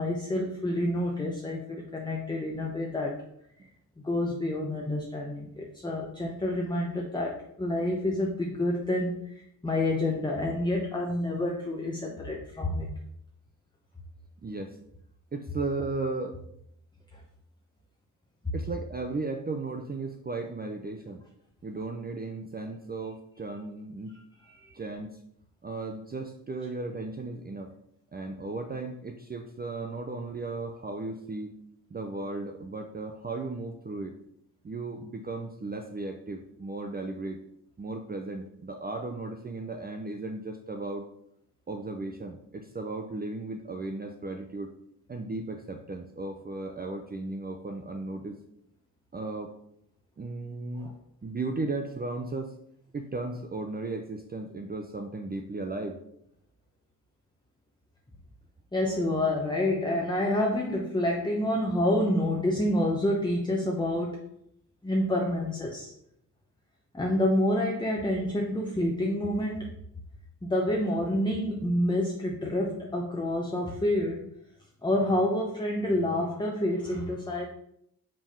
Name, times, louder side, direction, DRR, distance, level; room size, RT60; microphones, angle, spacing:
voice 1, 0.0-3.1 4.0-12.9 24.6-24.7 50.8-50.9 58.7-64.2 64.8-65.9 66.9-69.7 70.4-74.2 74.8-77.5, left 1 dB, 10° left, -1 dB, 1.0 m, -28 dB
voice 2, 14.4-14.8 15.3-16.4 18.5-21.2 21.6-24.1 24.7-25.2 25.6-27.7 28.1-31.5 31.9-34.2 34.6-37.4 37.8-41.1 41.7-44.7 45.1-48.4 49.1-49.5 50.2-50.9 51.2-52.5 52.9-56.0, right 3 dB, 25° right, 5 dB, 0.6 m, -35 dB
5.1 x 3.6 x 5.6 m, 0.74 s
cardioid pair, 70°, 38 cm